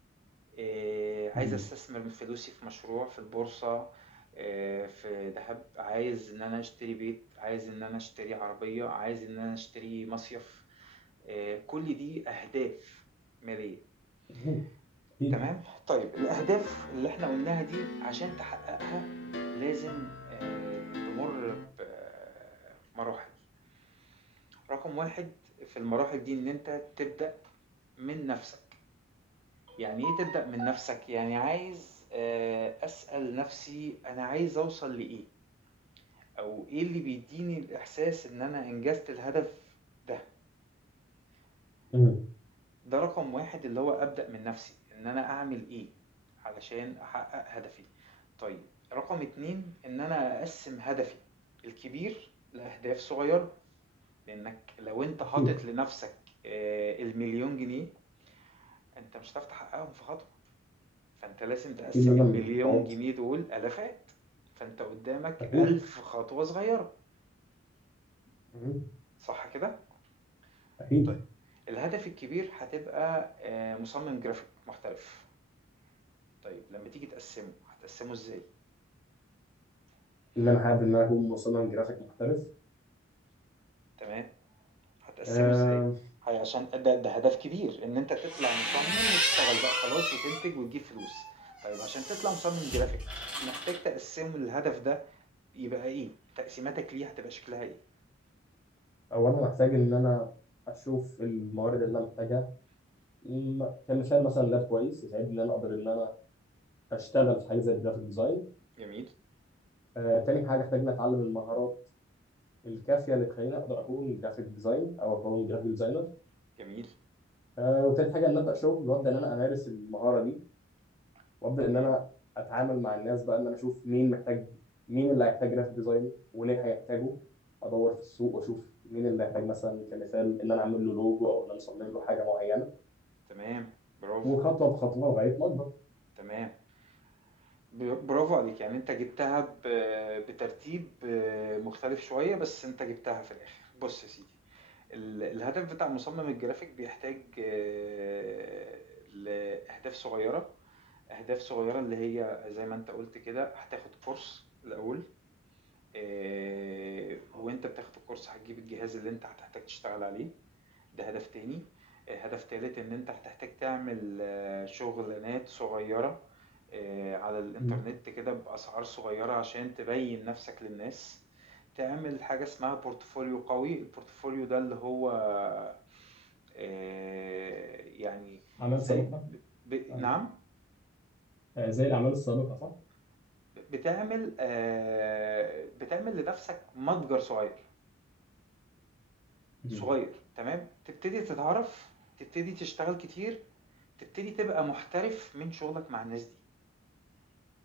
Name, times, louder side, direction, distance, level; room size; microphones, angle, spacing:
voice 1, 0.5-13.0 13.4-13.8 14.3-14.5 15.3-19.1 19.5-23.3 24.7-27.4 28.0-28.6 29.7-35.2 36.4-39.6 40.1-40.3 42.8-45.9 46.4-51.2 51.6-52.3 52.5-53.6 54.3-56.2 56.4-57.9 58.3-60.3 61.2-64.0 64.6-67.0 69.2-69.8 71.7-75.2 76.4-78.4 84.0-84.3 85.0-85.8 86.2-93.0 93.4-95.2 95.5-97.8 108.8-109.1 116.6-116.9 121.7-121.9 133.3-133.7 134.0-134.3 136.2-136.6 137.7-144.3 144.5-155.1 155.9-160.3 160.9-166.3 166.7-176.3 176.5-178.4 178.8-179.4 179.7-180.4 183.5-187.7 189.7-191.9 192.2-193.4 194.0-196.3, right 4 dB, 30° right, 0.4 m, -35 dB
voice 2, 14.3-14.6 15.2-15.3 41.9-42.2 55.4-55.5 61.9-62.8 65.5-65.7 68.5-68.8 70.8-71.1 80.4-81.9 82.2-82.4 85.2-85.9 99.1-100.3 100.9-102.4 103.2-106.1 106.9-108.4 109.9-111.7 112.6-116.0 117.6-120.4 121.4-122.0 122.5-124.5 124.9-127.1 127.6-127.9 128.2-128.6 128.8-132.6 134.2-135.6 167.6-167.8 178.6-179.0 179.9-180.1 181.6-182.4 189.6-189.8, left 1 dB, 15° left, 1.0 m, -28 dB
sound 1, 16.2-21.7, left 2 dB, 65° left, 0.6 m, -40 dB
sound 2, 88.2-90.5 91.0-93.8, equal, 5° right, 0.7 m, -32 dB
3.0 x 2.8 x 4.3 m
head